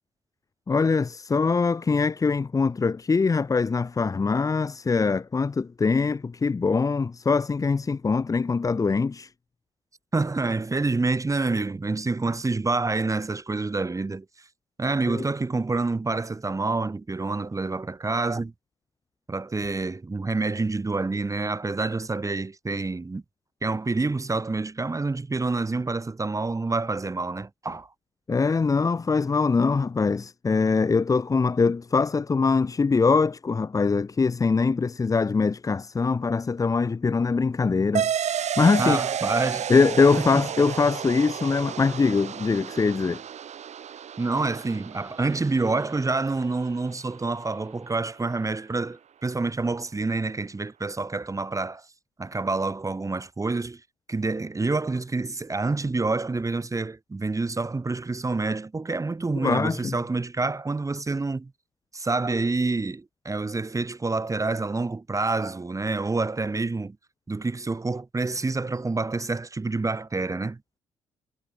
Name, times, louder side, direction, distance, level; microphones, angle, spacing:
voice 1, 0.7-9.3 15.1-15.2 28.3-39.0 39.7-43.2 59.4-60.0, left 4 dB, 25° left, 0.6 m, -23 dB
voice 2, 10.1-14.2 14.8-18.5 19.3-23.2 23.6-27.9 38.8-39.7 40.2-40.3 44.2-51.9 52.2-53.8 54.1-61.5 61.9-67.0 67.3-70.6, right 3 dB, 25° right, 1.7 m, -27 dB
sound 1, 37.9-47.0, right 9 dB, 60° right, 5.8 m, -32 dB
hypercardioid pair, 50°, 13 cm